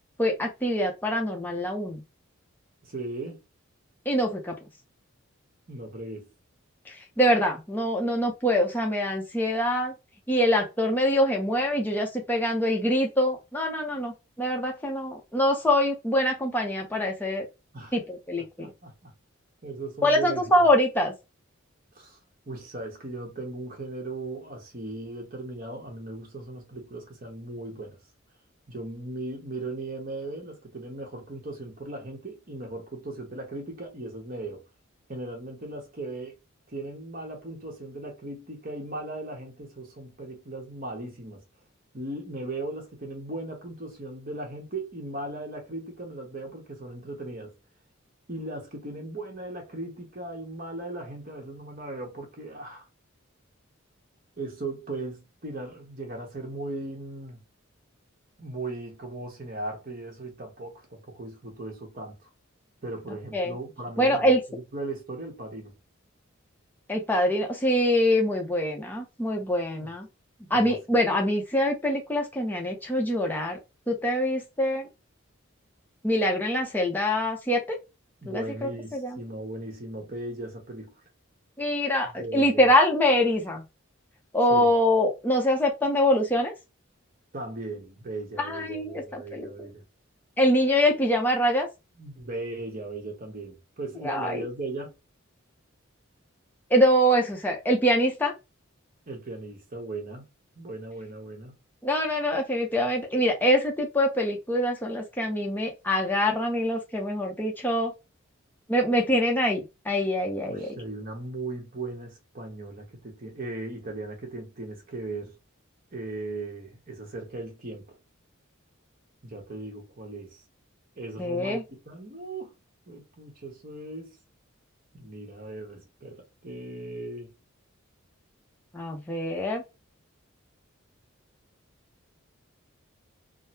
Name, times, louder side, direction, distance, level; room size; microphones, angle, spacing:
voice 1, 0.2-2.0 4.1-4.5 7.2-9.9 10.3-17.5 17.9-18.7 20.0-21.1 63.3-63.6 64.0-64.4 66.9-70.1 70.5-73.6 73.9-74.9 76.0-77.8 78.3-79.2 81.6-83.6 84.3-86.5 88.4-89.5 90.4-91.7 94.0-94.4 96.7-98.3 101.8-107.9 108.7-110.7 121.2-121.6 128.7-129.6, equal, 10° left, 0.6 m, -24 dB
voice 2, 2.8-3.4 5.7-6.3 17.7-17.9 18.6-19.1 19.6-20.7 21.9-22.2 22.5-28.0 28.7-34.6 35.1-36.4 36.7-41.4 41.9-47.5 48.3-52.9 54.4-57.4 58.4-62.3 62.8-65.7 69.7-69.9 70.5-70.8 78.2-80.9 82.0-82.7 84.5-84.7 87.3-89.8 92.0-94.9 99.1-100.3 100.5-101.5 110.4-115.3 115.9-117.9 119.2-120.4 121.0-122.5 122.9-124.2 124.9-127.3, right 2 dB, 45° right, 1.1 m, -37 dB
3.7 x 2.0 x 2.7 m
head